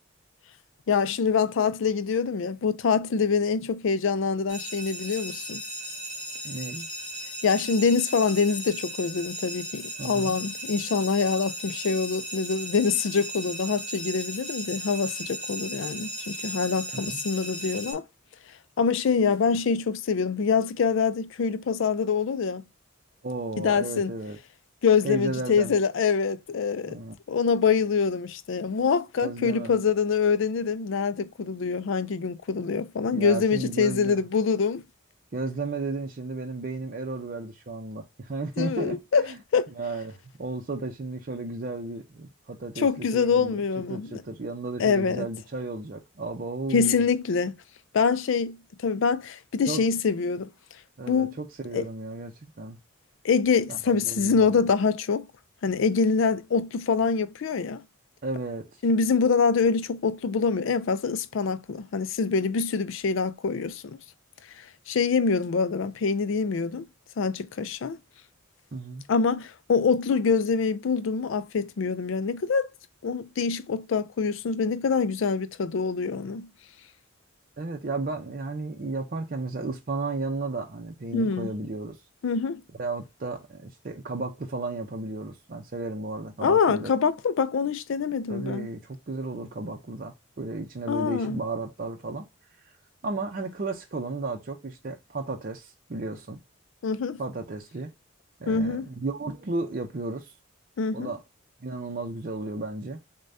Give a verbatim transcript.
Ya şimdi ben tatile gidiyorum ya. Bu tatilde beni en çok heyecanlandıran şey ne biliyor musun? Ne? Ya şimdi deniz falan, denizi de çok özledim tabii ki. Aha. Allah'ım inşallah ya Rabbim şey olur, nedir, deniz sıcak olur, rahatça girebilirim de hava sıcak olur yani. Çünkü hala tam Aha. ısınmadı diyorlar. Ama şey ya, ben şeyi çok seviyorum. Bu yazlık yerlerde köylü pazarları olur ya. Oo, evet Gidersin, evet. gözlemeci Teyzelerden. teyzeler, evet evet, Aha. ona bayılıyorum işte ya. Muhakkak Tabii köylü canım. pazarını öğrenirim. Nerede kuruluyor, hangi gün kuruluyor falan. Ya Gözlemeci şimdi gözle teyzeleri bulurum. gözleme dedin, şimdi benim beynim error verdi şu anda. Değil mi? Yani olsa da şimdi şöyle güzel bir Çok patatesli güzel peynirli olmuyor çıtır mu? çıtır, yanında da şöyle güzel bir Evet. çay olacak. Abo. Kesinlikle. Ben şey, tabii ben bir de şeyi Çok seviyorum. e, Bu çok e, seviyorum ya, gerçekten. Ege, tabii Daha sizin böyle. orada daha çok. Hani Egeliler otlu falan yapıyor ya. Evet. Şimdi bizim buralarda öyle çok otlu bulamıyor. En fazla ıspanaklı. Hani siz böyle bir sürü bir şeyler koyuyorsunuz. Şey yemiyorum bu arada, ben peynir yemiyorum. Sadece kaşar. Hı hı. Ama o otlu gözlemeyi buldum mu affetmiyorum. Yani ne kadar o değişik otlar koyuyorsunuz ve ne kadar güzel bir tadı oluyor onun. Evet ya, ben yani yaparken mesela ıspanağın yanına da hani peynir Hmm. koyabiliyoruz. Hı hı. Veyahut da işte kabaklı falan yapabiliyoruz. Ben severim bu arada Aa, kabaklıyı. kabaklı, bak onu hiç denemedim ben. Tabii çok güzel olur kabaklı da. Böyle içine böyle Aa, değişik baharatlar falan. Ama hani klasik olanı daha çok işte patates, biliyorsun. hı hı. Patatesli. Hı Ee, hı. yoğurtlu yapıyoruz. Hı O hı. da inanılmaz güzel oluyor bence.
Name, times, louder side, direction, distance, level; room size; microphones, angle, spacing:
voice 1, 0.9-5.6 7.4-18.0 18.8-22.6 23.6-24.1 24.8-27.0 27.3-34.8 38.6-39.2 39.5-39.7 42.8-44.2 44.8-45.3 46.7-47.6 47.9-50.5 51.1-51.3 51.7-51.8 53.2-55.3 55.6-57.8 58.8-64.0 64.5-66.9 67.2-68.0 69.1-72.7 73.0-76.5 81.1-81.5 82.2-82.6 86.4-88.7 90.9-91.4 96.8-97.2 98.5-98.9 100.8-101.1, left 5 dB, 65° left, 0.4 m, -25 dB
sound 1, 4.5-17.9, right 1 dB, 25° left, 2.1 m, -36 dB
voice 2, 6.4-6.9 10.0-10.4 16.9-17.2 23.2-24.4 25.0-25.7 26.9-27.1 29.2-29.7 33.1-34.2 35.3-39.0 39.3-39.4 39.8-43.6 43.9-47.0 49.7-49.8 51.0-52.8 53.7-53.8 54.0-54.5 58.2-58.7 68.7-69.1 77.6-82.0 82.8-86.9 88.3-92.3 93.0-96.4 97.2-97.9 98.4-100.3 100.9-101.2 101.6-103.0, right 3 dB, 45° right, 0.5 m, -34 dB
6.6 x 2.2 x 2.6 m
head